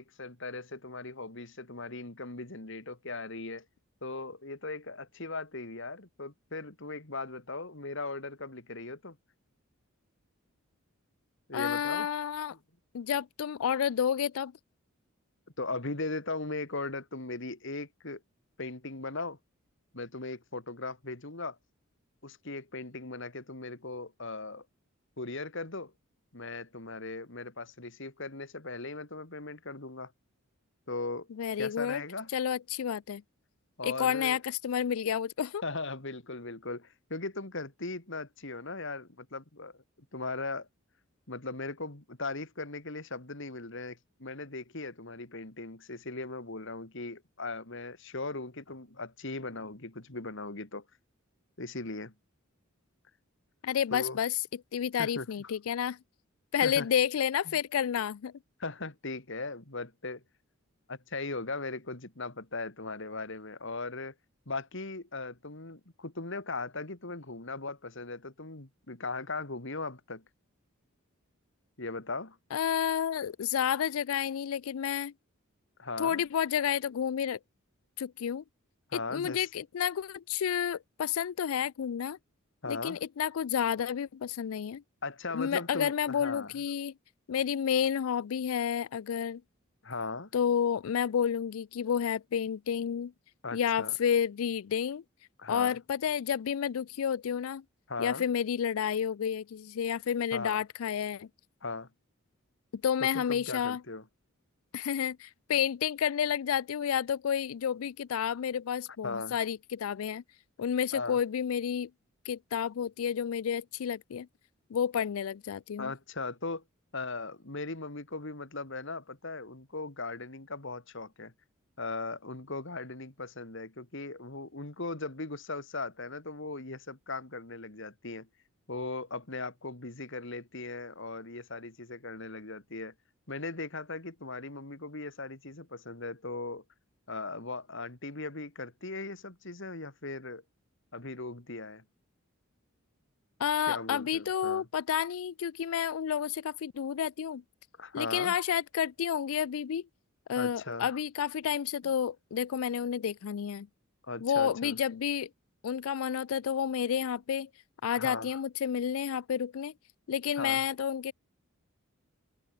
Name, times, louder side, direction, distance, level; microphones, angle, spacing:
voice 1, 0.0-3.6 4.0-9.2 11.5-12.1 12.5-12.6 15.6-18.2 18.6-19.4 19.9-21.6 22.2-24.6 25.2-25.9 26.3-30.1 30.9-31.3 31.6-32.3 33.8-34.4 35.6-39.8 40.1-40.7 41.3-50.8 51.6-52.1 53.9-54.2 55.0-55.3 56.6-56.9 57.5-57.6 58.6-60.2 60.9-64.1 64.5-70.2 71.8-72.4 75.8-76.2 78.9-79.5 82.6-83.0 85.0-86.5 89.8-90.3 93.4-93.9 95.4-95.8 97.9-98.2 100.3-100.6 101.6-101.9 103.0-104.0 109.0-109.4 110.9-111.2 115.8-116.6 116.9-121.3 121.8-128.3 128.7-132.9 133.3-136.6 137.1-140.4 140.9-141.8 143.7-144.6 147.8-148.4 150.3-150.9 154.1-154.8 157.9-158.4 160.4-160.6, left 3 dB, 60° left, 2.4 m, -38 dB
voice 2, 11.5-12.5 12.9-14.5 31.3-32.0 32.3-33.2 33.8-35.6 53.6-56.0 56.5-58.3 72.5-75.1 76.0-77.4 78.0-78.4 78.9-82.2 82.7-84.8 85.3-86.9 87.3-89.4 90.3-93.1 93.5-95.0 95.5-97.6 98.0-101.3 102.7-103.8 104.7-110.2 110.6-111.9 112.3-114.3 114.7-115.9 143.4-147.4 147.9-149.8 150.3-153.7 154.2-155.3 155.6-157.5 157.8-159.7 160.1-161.1, left 8 dB, 80° left, 0.4 m, -30 dB
head